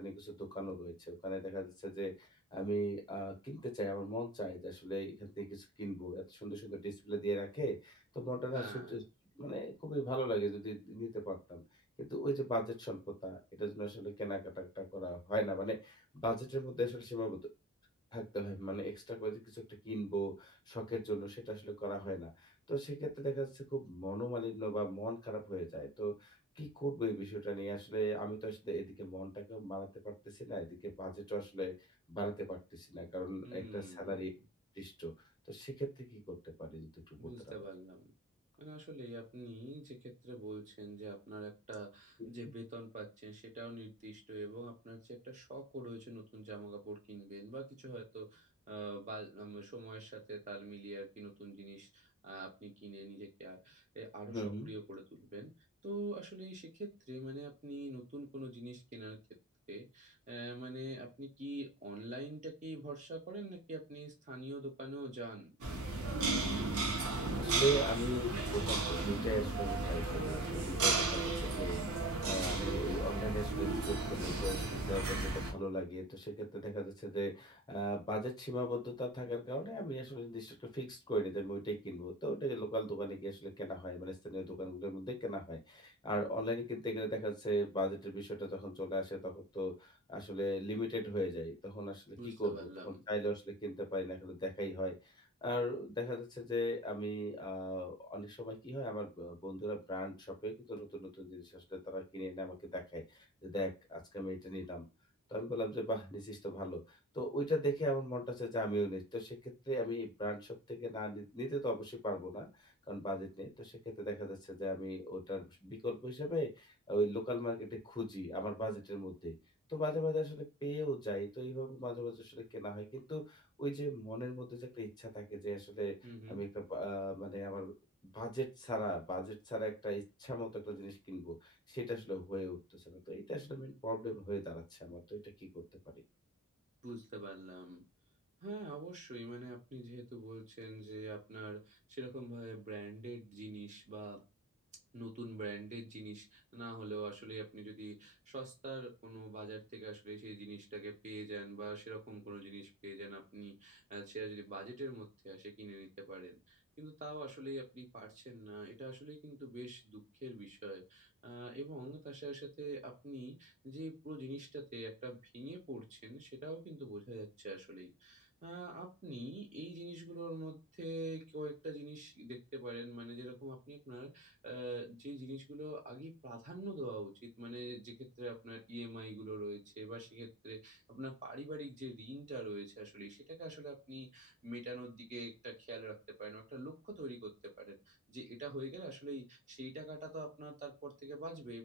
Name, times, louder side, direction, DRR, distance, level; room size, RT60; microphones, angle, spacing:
voice 1, 0.0-9.0 9.4-11.6 12.0-17.4 18.1-30.1 30.4-31.7 32.1-34.3 34.8-35.1 35.5-37.3 54.3-54.7 67.4-104.9 105.3-119.4 119.7-127.7 128.1-135.6, equal, 20° left, 2 dB, 0.6 m, -39 dB
voice 2, 8.5-9.0 33.4-34.2 37.2-38.1 38.6-55.5 55.8-59.2 59.7-65.6 92.2-93.0 126.0-126.4 136.8-137.8 138.4-144.2 144.9-187.3 187.6-191.6, right 2 dB, 30° right, 0 dB, 0.4 m, -45 dB
sound 1, 65.6-75.5, right 3 dB, 80° right, 0.7 m, -35 dB
2.2 x 2.1 x 2.8 m, 0.28 s
head